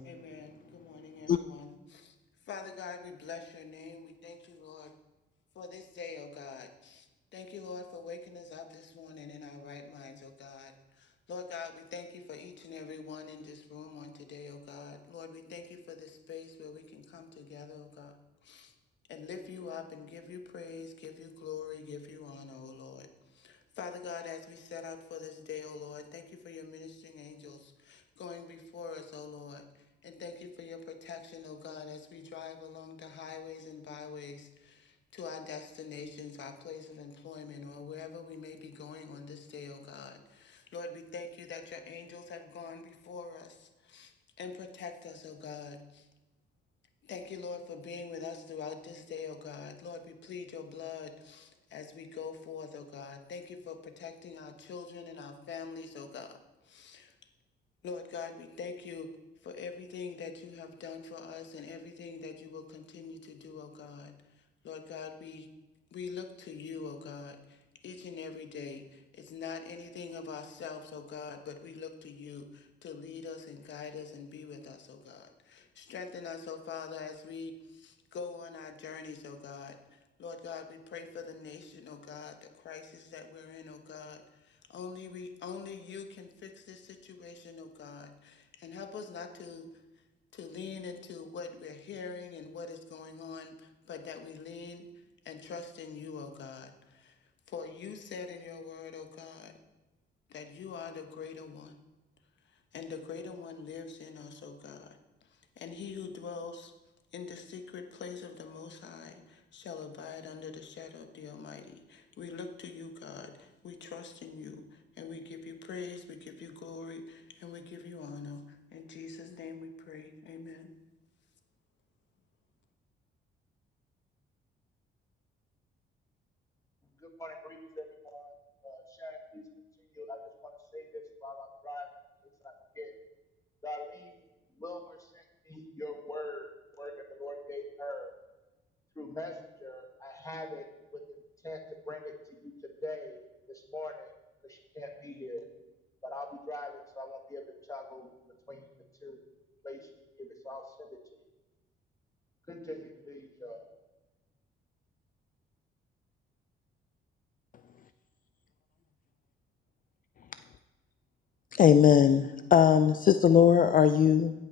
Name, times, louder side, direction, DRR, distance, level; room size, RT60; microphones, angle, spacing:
voice 1, 0.0-2.2 2.4-4.9 5.5-18.2 18.4-18.7 19.1-46.1 47.0-56.4 56.6-57.2 57.8-59.1 59.4-65.5 65.9-89.8 90.3-94.9 95.2-99.6 100.3-101.8 102.4-106.7 107.1-120.7, left 5 dB, 65° left, 6 dB, 1.3 m, -44 dB
voice 2, 127.0-128.3 128.6-129.4 129.9-131.9 132.4-132.9 133.6-134.2 134.6-136.5 136.8-138.1 139.0-140.7 140.9-141.0 141.4-141.6 141.9-142.5 142.8-143.2 143.5-144.1 144.4-145.5 146.0-148.1 148.5-148.7 149.0-149.2 149.6-149.9 150.2-151.2 152.5-153.6, left 1 dB, 15° left, 2 dB, 1.7 m, -43 dB
voice 3, 161.5-164.3, left 8 dB, 45° left, 12 dB, 0.4 m, -20 dB
16.5 x 5.7 x 4.5 m, 1.1 s
cardioid pair, 90°, 20 cm